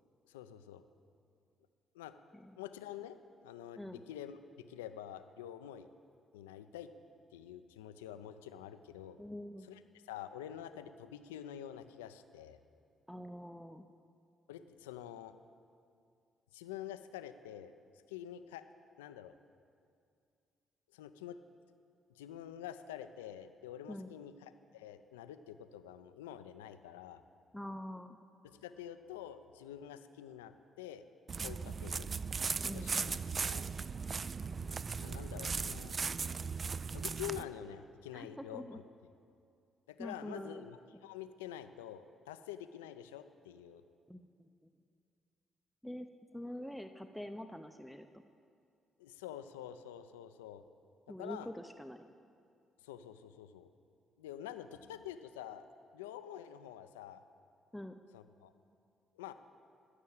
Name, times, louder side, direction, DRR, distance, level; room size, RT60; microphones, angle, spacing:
voice 1, 0.3-0.8 1.9-2.1 2.6-3.2 3.4-5.9 6.3-6.9 7.3-9.2 9.7-9.8 10.1-12.6 14.5-15.3 16.5-17.7 18.1-18.6 19.0-19.3 20.9-21.4 22.1-27.2 28.4-31.0 31.4-32.1 32.7-33.2 33.4-33.7 34.4-34.7 35.0-35.9 36.9-38.8 39.9-43.8 49.0-50.6 51.2-51.5 52.8-53.7 54.2-55.7 55.9-57.2 58.1-58.5 59.2-59.3, left 10 dB, 85° left, 11 dB, 0.4 m, -47 dB
voice 2, 9.2-9.7 13.1-13.9 23.9-24.1 27.5-28.2 32.6-33.2 38.1-38.8 40.0-40.6 44.1-44.5 45.8-46.1 46.3-48.1 51.1-52.0 57.7-58.0, left 1 dB, ahead, 7 dB, 0.6 m, -45 dB
sound 1, 31.3-37.4, right 5 dB, 40° right, 0.3 m, -37 dB
14.5 x 6.4 x 7.3 m, 2.4 s
hypercardioid pair, 45°, 0 cm